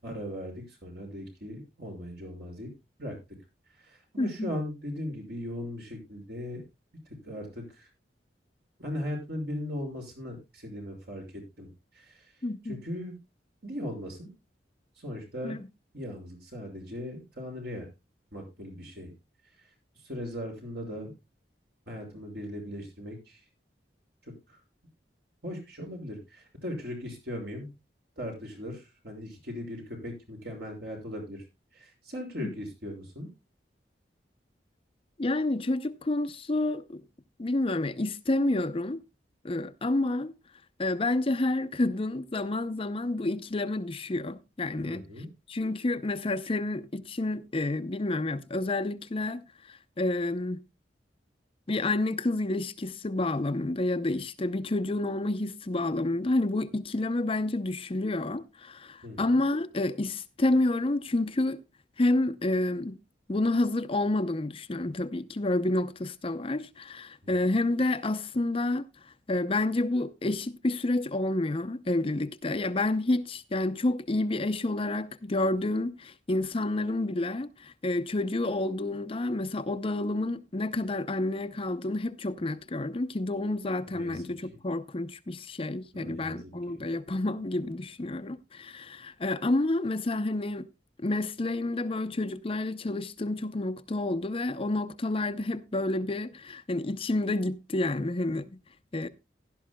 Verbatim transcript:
ara verdik. Sonra de ki olmayınca olmaz deyip bıraktık. Ama şu an dediğim gibi yoğun bir şekilde bir tık artık hani hayatımda birinin olmasını istediğimi fark ettim. Çünkü niye olmasın? Sonuçta yalnızlık sadece Tanrı'ya makbul bir şey. Bu süre zarfında da hayatımı biriyle birleştirmek çok hoş bir şey olabilir. E tabii çocuk istiyor muyum? Tartışılır. Hani iki kedi bir köpek mükemmel bir hayat olabilir. Sen çocuk istiyor musun? Yani çocuk konusu bilmiyorum ya, istemiyorum. Ee, ama e, bence her kadın zaman zaman bu ikileme düşüyor. Hı Yani hı. çünkü mesela senin için e, bilmiyorum ya, özellikle e, bir anne kız ilişkisi bağlamında ya da işte bir çocuğun olma hissi bağlamında hani bu ikileme bence düşülüyor. Hı hı. Ama e, istemiyorum çünkü hem e, buna hazır olmadığımı düşünüyorum, tabii ki böyle bir noktası da var. E, hem de aslında e, bence bu eşit bir süreç olmuyor evlilikte. Ya ben hiç, yani çok iyi bir eş olarak gördüğüm insanların bile e, çocuğu olduğunda mesela o dağılımın ne kadar anneye kaldığını hep çok net gördüm ki doğum Ne zaten bence yazık ki. çok korkunç bir şey. Ne Yani ben yazık onu ki. da yapamam gibi düşünüyorum. Ee, ama mesela hani mesleğimde böyle çocuklarla çalıştığım çok nokta oldu ve o noktalarda hep böyle bir hani içimde gitti yani hani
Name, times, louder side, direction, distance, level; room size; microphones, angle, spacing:
voice 1, 0.0-2.7 3.0-3.2 3.7-6.6 7.1-7.9 8.8-12.3 12.6-13.2 13.6-14.3 15.0-15.6 15.9-17.9 18.3-19.1 19.6-19.7 20.0-21.1 21.9-23.4 24.2-24.6 25.4-27.7 28.2-31.4 31.7-33.3 44.8-45.3 59.0-59.4 67.2-67.3 83.9-84.6 85.9-86.8, left 1 dB, 60° right, 5.9 m, -39 dB
voice 2, 4.2-4.5 12.4-12.8 15.4-15.6 32.4-32.5 35.2-37.0 37.4-39.0 39.4-40.3 40.8-45.0 45.5-50.6 51.7-61.6 62.0-63.0 63.3-90.7 91.0-98.6 98.9-99.1, left 2 dB, 30° left, 0.6 m, -29 dB
16.0 x 12.0 x 2.2 m
head